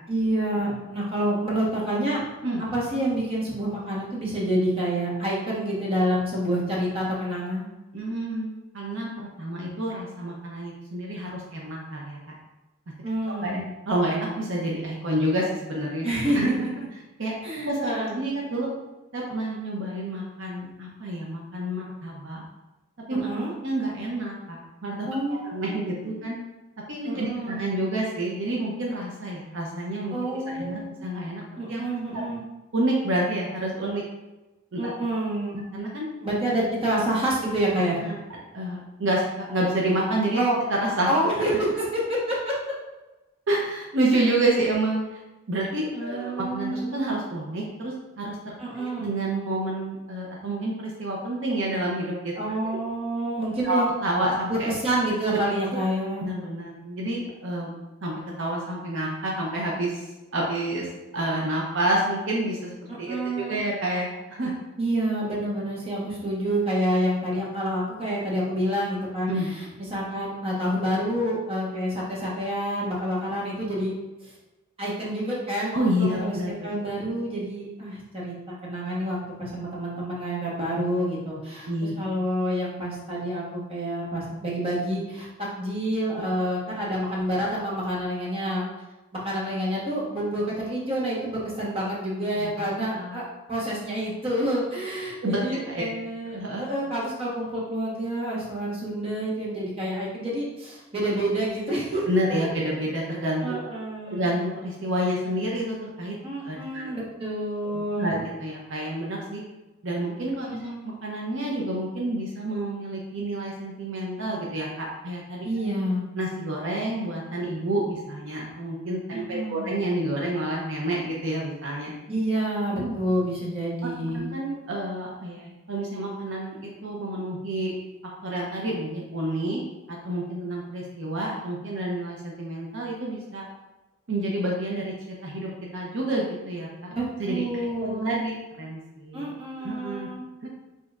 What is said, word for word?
Iya. Nah, kalau menurut Kakaknya, Mmm. apa sih yang bikin sebuah makanan tuh bisa jadi kayak ikon gitu dalam sebuah cerita atau kenangan? Mmm, karena pertama itu rasa makanan itu sendiri harus enak kali ya, Kak. Pasti kan kalau nggak e Mmm. kalau nggak enak bisa jadi ikon juga sih sebenarnya. Kayak pas saya Heeh. inget inget dulu, saya pernah nyobain makan, apa ya, makan martabak, tapi Mhm. martabaknya nggak enak, Kak. Martabaknya aneh Oh. gitu kan, tapi itu jadi Mhm. kenangan juga sih. Jadi mungkin rasa ya, rasanya mungkin bisa enak, Oh. bisa nggak enak, tapi yang Mhm pasti harus mhm. unik berarti ya, harus unik. Entah Mhm. nah, karena kan Berarti ada cita rasa khas gitu ya, Kak, ya? Heeh, eee, nggak suka nggak bisa dimakan jadi Oh cita rasa oh. Lucu juga sih emang. Berarti, eee, makanan tersebut Oh. harus unik, terus harus terkait Mhm. dengan momen, eee, atau mungkin peristiwa penting ya dalam hidup kita. Jadi Oh, mungkin yang ketawa-ketawa sampai berkesan gitu ya kali ya, betul, Kak, ya? bener bener. Jadi, mmm, sampai ketawa, sampai ngakak, sampai habis habis, eee, napas, mungkin bisa seperti itu juga Mhm. ya, Kak, ya? Iya, bener bener sih aku setuju, kayak yang tadi kalau aku kayak tadi aku bilang gitu kan, Mhm. misalkan, eee, tahun baru, eee, kayak sate-satean, bakar-bakaran itu jadi ikon juga kan Oh untuk iya, bener mempersiapkan bener. baru, jadi, ah, cerita kenangan nih waktu pas sama temen-temen ngerayain tahun baru gitu. Terus Iya. kalau yang pas tadi aku kayak pas bagi-bagi takjil, eee, kan ada makanan berat sama makanan ringannya. Makanan ringannya tuh bubur kacang ijo, nah itu berkesan banget juga karena, Wah. eee, prosesnya itu. Ribet ya, Jadi, Kak, ya? eee Heeh. heeh, terus kalau kumpul keluarga, restoran Sunda itu yang jadi kayak ikon, jadi beda-beda gitu. Bener ya, beda-beda tergantung Heeh. tergantung peristiwanya sendiri itu terkait, eee, dengan Mhm, apa betul. gitu ya, Kak, yang bener sih. Dan mungkin kalau misalnya Mhm. makanannya juga mungkin bisa memiliki nilai sentimental gitu ya, Kak. Kayak tadi kan Iya. nasi goreng buatan ibu misalnya, atau mungkin tempe goreng Mhm. yang digoreng oleh nenek gitu ya misalnya. Iya, Kan betul, bisa jadi. heeh, karena kan, eee, apa ya, kalau misalnya makanan itu memenuhi faktor yang tadi, mungkin unik, atau mungkin tentang peristiwa, atau mungkin ada nilai sentimental, itu bisa menjadi bagian dari cerita hidup kita juga gitu ya, Kak. Bisa jadi ikon Betul. tadi, keren sih. Heeh. Mhm.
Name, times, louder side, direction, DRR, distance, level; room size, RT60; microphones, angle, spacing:
voice 1, 0.1-2.2 2.7-7.7 13.0-13.7 16.0-16.5 17.4-18.2 23.1-23.5 25.1-26.2 27.0-27.7 30.1-31.0 31.6-32.4 34.8-35.6 36.2-38.0 40.3-40.6 41.1-42.6 45.9-47.1 48.6-49.1 52.4-53.9 54.5-56.3 62.9-63.6 64.8-73.9 74.2-74.3 74.8-76.3 76.6-85.3 85.6-88.7 89.2-102.0 102.3-102.5 103.4-104.3 106.2-108.2 110.4-110.8 115.4-116.1 119.1-119.7 122.1-124.4 136.9-138.2 139.1-140.3, right 1 dB, 25° right, -5 dB, 1.2 m, -28 dB
voice 2, 7.9-12.2 13.2-16.1 16.3-16.7 17.2-17.4 17.6-18.7 19.1-22.4 23.1-23.3 23.6-25.1 25.4-26.4 26.9-31.4 31.7-31.8 32.7-34.0 34.7-34.8 35.7-36.1 38.0-38.2 38.5-40.4 40.7-41.1 41.5-41.6 43.5-45.2 45.5-52.3 53.6-54.5 56.2-57.7 58.0-60.0 60.3-60.9 61.1-64.7 69.3-69.5 75.7-76.7 81.7-81.9 86.4-86.5 92.4-92.5 92.9-93.2 95.2-95.4 95.7-95.9 96.3-96.6 102.1-103.6 104.1-106.2 106.4-107.0 107.7-109.4 109.8-115.5 116.2-121.9 122.7-122.9 124.1-127.7 128.0-129.6 129.9-133.4 134.1-134.9 135.2-137.4 137.8-139.2 139.6-140.1 140.4-140.5, right 1 dB, 65° right, -3 dB, 0.7 m, -29 dB
5.1 x 3.9 x 2.5 m, 1.1 s
head